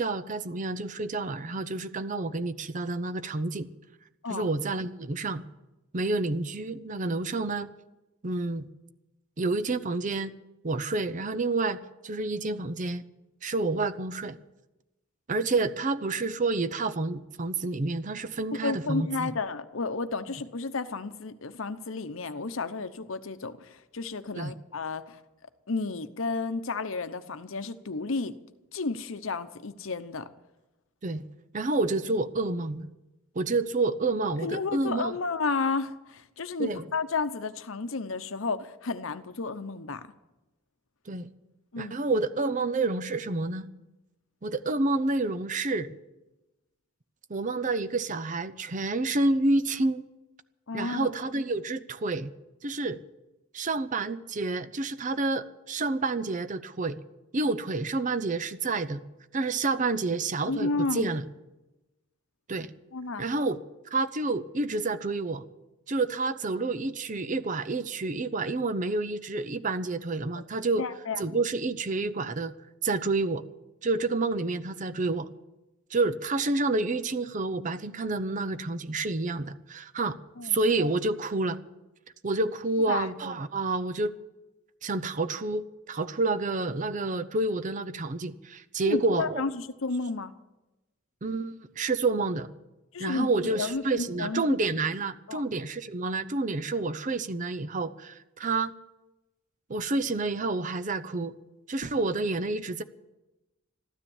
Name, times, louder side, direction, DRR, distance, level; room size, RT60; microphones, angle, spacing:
voice 1, 0.0-3.7 4.3-5.4 5.9-7.7 8.2-8.6 9.4-10.3 10.6-13.0 13.4-14.4 15.3-19.3 24.4-24.5 31.0-31.2 31.5-32.9 33.4-35.1 36.6-36.8 41.1-41.3 41.8-43.7 44.4-46.0 47.3-50.0 50.7-52.3 52.6-53.0 53.5-57.0 57.3-59.0 59.3-61.2 62.5-62.7 63.2-63.6 63.9-65.5 65.9-70.9 71.2-72.5 72.8-73.4 73.8-75.3 75.9-80.2 80.4-81.6 82.2-84.1 84.8-89.4 91.2-92.5 93.0-98.7 99.7-101.3 101.7-102.8, right 3 dB, 35° right, 12 dB, 0.6 m, -29 dB
voice 2, 18.6-25.2 25.7-28.4 28.7-30.3 34.4-40.1 41.7-42.0 50.7-51.1 60.4-61.1 62.9-63.3 70.8-71.2 80.4-80.6 82.9-83.1 88.8-90.3 92.9-94.6 95.3-95.4, left 4 dB, 70° left, 11 dB, 0.9 m, -32 dB
14.0 x 12.5 x 7.1 m, 1.0 s
head